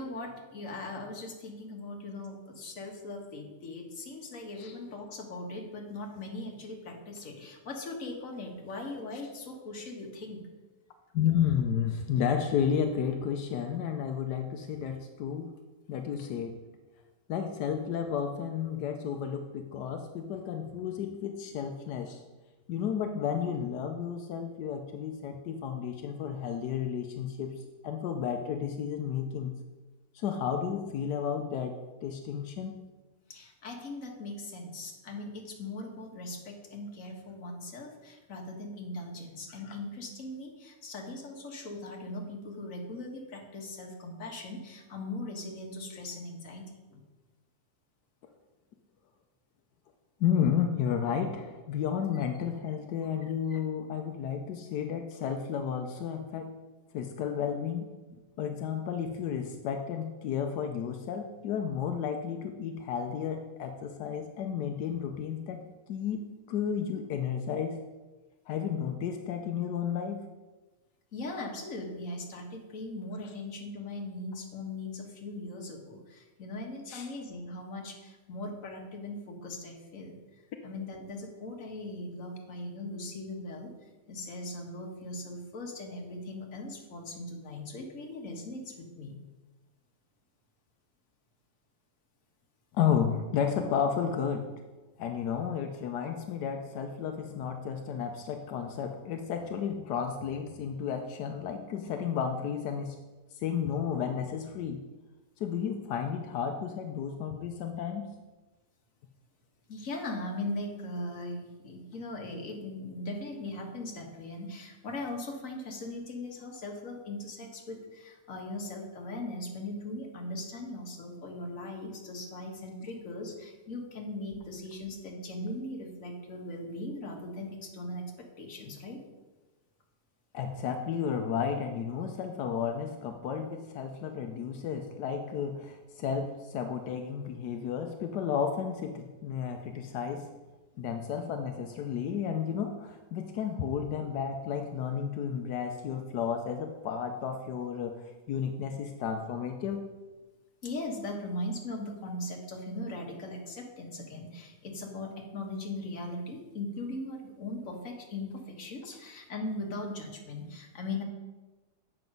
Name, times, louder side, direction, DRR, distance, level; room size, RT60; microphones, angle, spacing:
voice 1, 0.0-10.4 33.3-47.0 53.5-53.6 71.1-80.2 80.6-83.7 84.1-89.1 109.7-129.0 150.6-161.0, left 2 dB, 55° left, 1 dB, 1.7 m, -39 dB
voice 2, 11.1-15.5 15.9-16.6 17.3-22.2 22.7-27.5 27.8-29.6 30.1-31.7 32.0-32.8 39.7-39.8 50.2-56.5 56.9-57.9 58.4-67.8 68.5-70.2 76.9-77.1 92.7-94.5 95.0-103.0 103.4-104.8 105.4-108.1 130.3-140.3 140.8-149.8, left 7 dB, 85° left, 5 dB, 1.3 m, -32 dB
7.9 x 6.0 x 5.3 m, 1.2 s
omnidirectional pair, 1.7 m